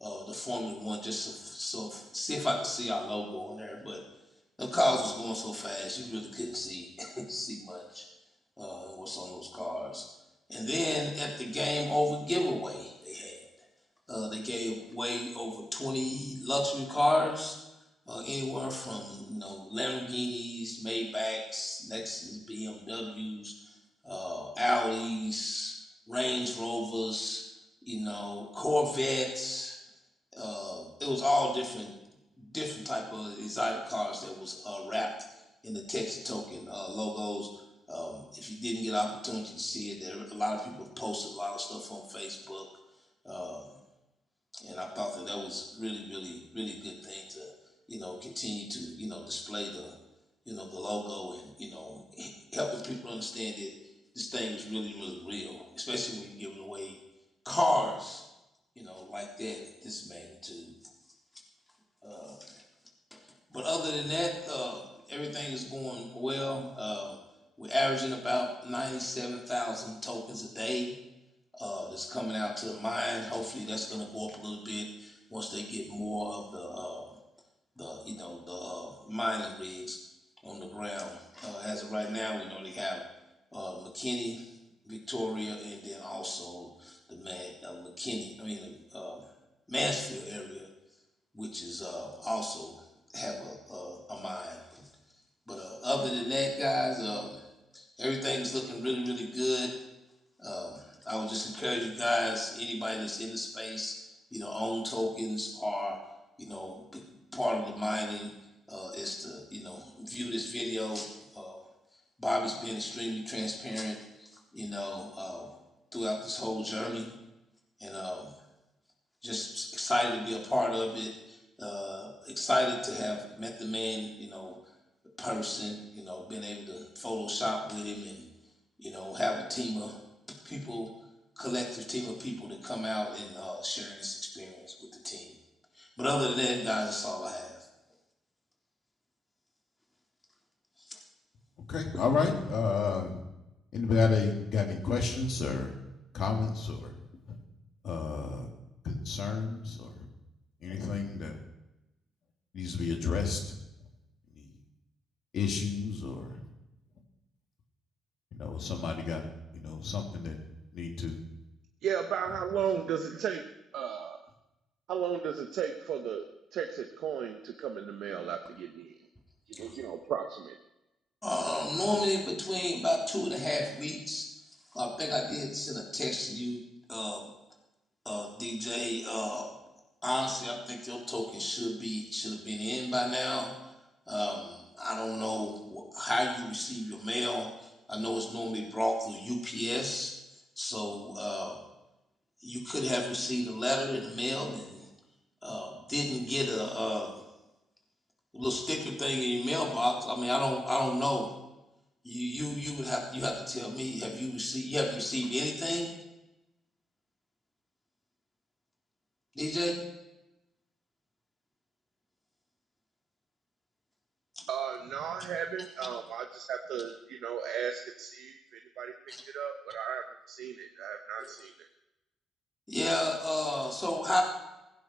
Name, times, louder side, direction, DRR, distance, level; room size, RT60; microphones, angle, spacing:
voice 1, 0.0-4.0 4.6-8.1 8.6-10.1 10.5-13.4 14.1-17.6 18.1-23.8 24.0-25.8 26.1-27.4 27.9-29.8 30.3-31.9 32.4-35.1 35.6-37.5 37.9-42.7 43.2-43.7 44.5-47.5 47.9-50.0 50.5-53.7 54.2-57.0 57.5-58.2 58.8-60.7 62.0-62.6 63.1-63.2 63.5-67.2 67.6-70.9 71.5-77.1 77.8-80.0 80.4-83.0 83.5-84.5 84.9-89.2 89.7-90.7 91.3-92.8 93.1-94.9 95.5-97.4 97.7-99.7 100.4-104.0 104.3-106.0 106.4-107.1 107.3-108.3 108.7-111.6 112.2-115.6 115.9-117.1 117.8-118.3 119.2-124.6 125.2-128.3 128.8-130.0 130.3-130.9 131.4-135.3 135.8-137.6 140.9-141.0 169.6-169.8 171.2-174.3 174.7-176.6 176.9-177.3 178.1-179.5 180.0-183.5 184.1-190.1 190.6-191.6 192.4-194.9 195.4-197.2 198.3-201.3 202.0-205.9 209.4-209.8 214.4-214.5 219.1-219.2 221.2-221.3 222.7-224.2, left 1 dB, 15° left, 0 dB, 3.7 m, -34 dB
voice 2, 141.7-143.2 143.7-145.8 146.1-146.9 147.3-147.4 147.8-148.5 148.8-150.1 150.6-151.4 152.5-153.6 154.4-154.5 155.3-156.4 158.4-159.2 159.5-160.4 160.7-161.2, left 5 dB, 65° left, 3 dB, 3.1 m, -31 dB
voice 3, 161.8-163.4 163.7-164.2 164.9-166.3 166.5-169.0 169.5-170.5 214.5-218.9 219.3-221.7, right 8 dB, 75° right, 5 dB, 1.1 m, -35 dB
16.5 x 16.0 x 4.7 m, 0.93 s
cardioid pair, 90°, 0 cm